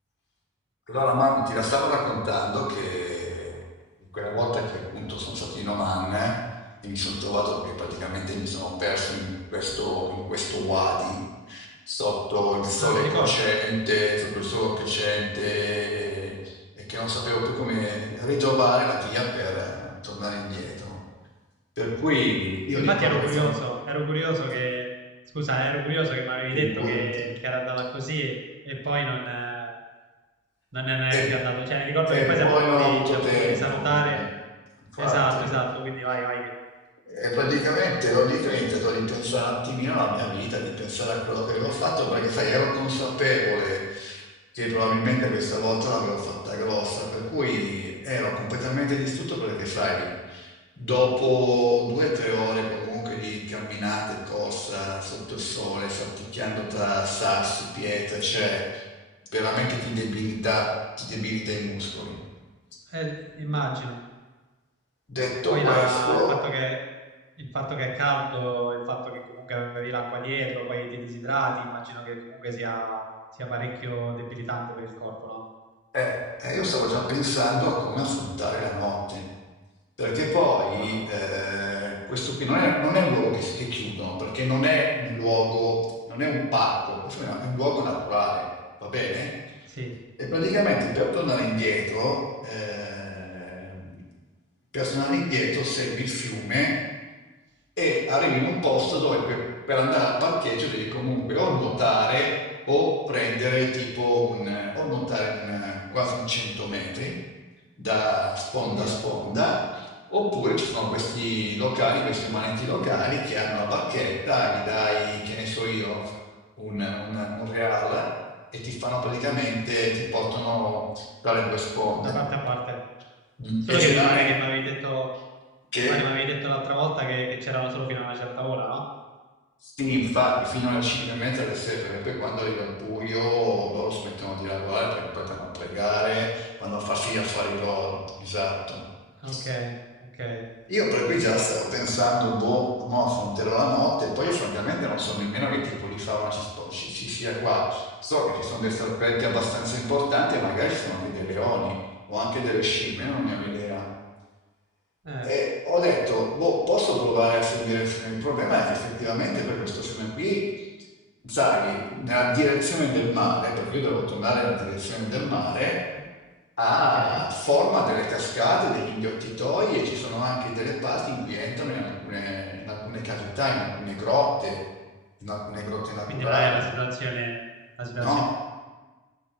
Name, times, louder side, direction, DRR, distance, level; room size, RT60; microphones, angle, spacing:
voice 1, 0.9-3.6 4.1-6.3 6.8-11.2 11.5-16.5 16.9-21.0 21.8-23.5 26.5-27.3 31.1-31.2 32.1-34.1 34.9-35.5 37.1-44.2 44.5-50.5 50.8-58.8 59.3-60.7 61.0-62.2 65.1-66.3 75.9-79.3 80.0-85.8 86.1-88.5 88.8-89.3 90.2-94.0 94.7-96.7 97.8-99.4 99.7-102.3 102.7-107.1 107.8-116.1 116.6-118.1 118.5-122.2 123.4-124.3 125.7-126.0 129.6-138.8 139.2-139.5 140.7-151.8 152.1-153.9 155.2-160.7 161.2-165.8 166.6-174.6 175.2-176.6 177.9-178.2, left 1 dB, 80° left, -1 dB, 1.6 m, -26 dB
voice 2, 12.8-13.5 22.7-24.9 25.3-28.3 28.6-29.7 30.7-34.2 35.0-36.5 62.9-64.0 65.5-66.8 67.4-72.2 72.4-73.0 73.4-75.4 80.8-81.1 89.7-89.9 108.7-109.0 122.0-122.8 123.6-125.1 125.8-128.8 139.2-139.7 140.2-140.4 155.0-155.3 166.9-167.2 176.1-177.4 177.8-178.2, right 2 dB, 80° right, 2 dB, 1.1 m, -28 dB
6.5 x 4.1 x 5.9 m, 1.2 s
head